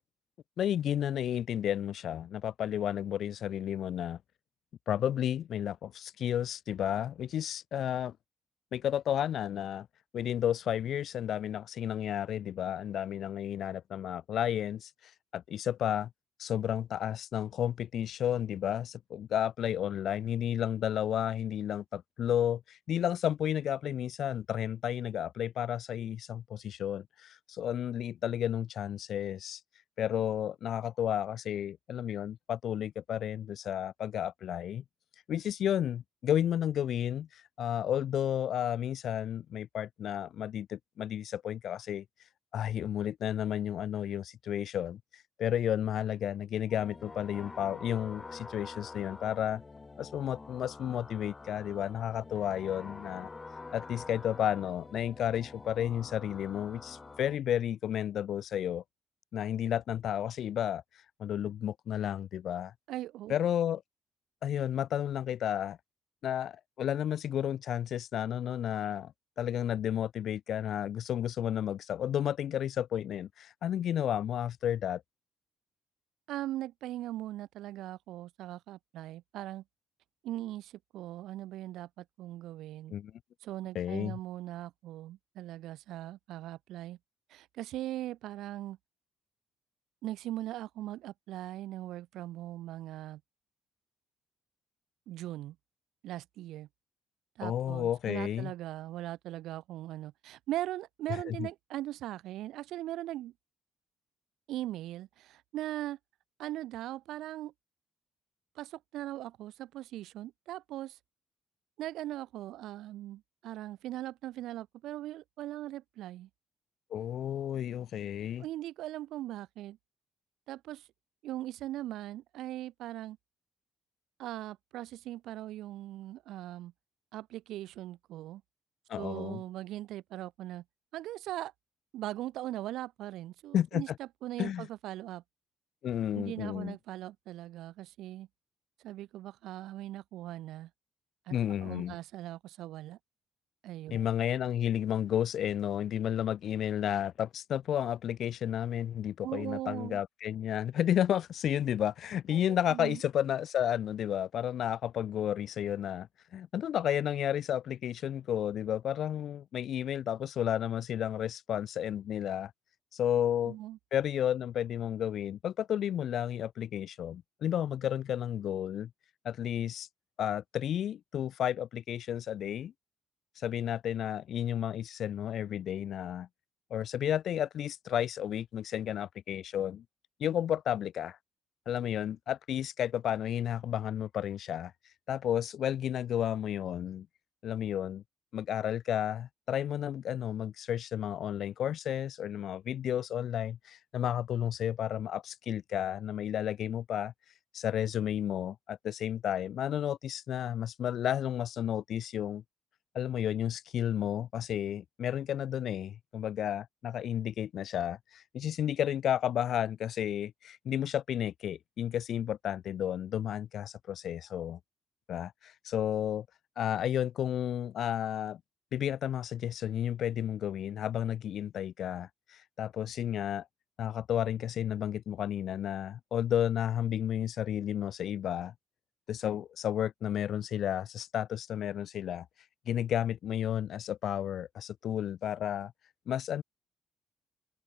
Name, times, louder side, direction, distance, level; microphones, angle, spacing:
voice 1, 0.6-4.2 4.9-8.2 8.7-9.9 10.1-14.9 15.3-16.1 16.4-29.6 30.0-34.8 35.3-42.0 42.5-49.6 50.0-53.3 53.7-58.8 59.3-60.8 61.2-62.7 63.3-63.8 64.4-65.8 66.2-69.1 69.4-75.0 82.9-83.1 83.7-84.2 97.4-98.5 101.1-101.5 116.9-118.4 128.9-129.4 133.5-134.0 134.4-134.7 135.8-136.8 141.3-141.9 143.9-162.5 162.9-163.6 163.9-168.9 169.2-169.9 170.2-172.7 173.4-176.3 176.7-179.8 180.2-181.2 181.7-184.7 185.1-187.1 187.4-188.0 188.3-197.1 197.5-202.4 202.9-214.6 215.1-216.3 216.6-218.4 218.7-223.5 223.8-228.5 229.1-232.3 232.7-235.7 236.1-236.4, left 10 dB, 70° left, 2.7 m, -32 dB
sound 1, 46.7-57.3, left 3 dB, 25° left, 3.1 m, -47 dB
voice 2, 62.9-63.3 76.3-79.6 80.2-82.9 83.4-87.0 87.3-88.8 90.0-93.2 95.1-95.6 96.0-96.7 97.4-103.3 104.5-106.0 106.4-107.5 108.6-111.0 111.8-116.3 118.4-119.8 120.5-120.9 121.2-123.2 124.2-126.7 127.1-128.4 129.0-130.6 130.9-131.5 131.9-135.2 136.1-138.3 138.8-140.7 141.3-141.4 141.6-143.0 143.6-144.0 149.2-150.0 152.7-153.0 163.5-163.8, right 14 dB, 85° right, 2.2 m, -40 dB
cardioid pair, 90°, 0 cm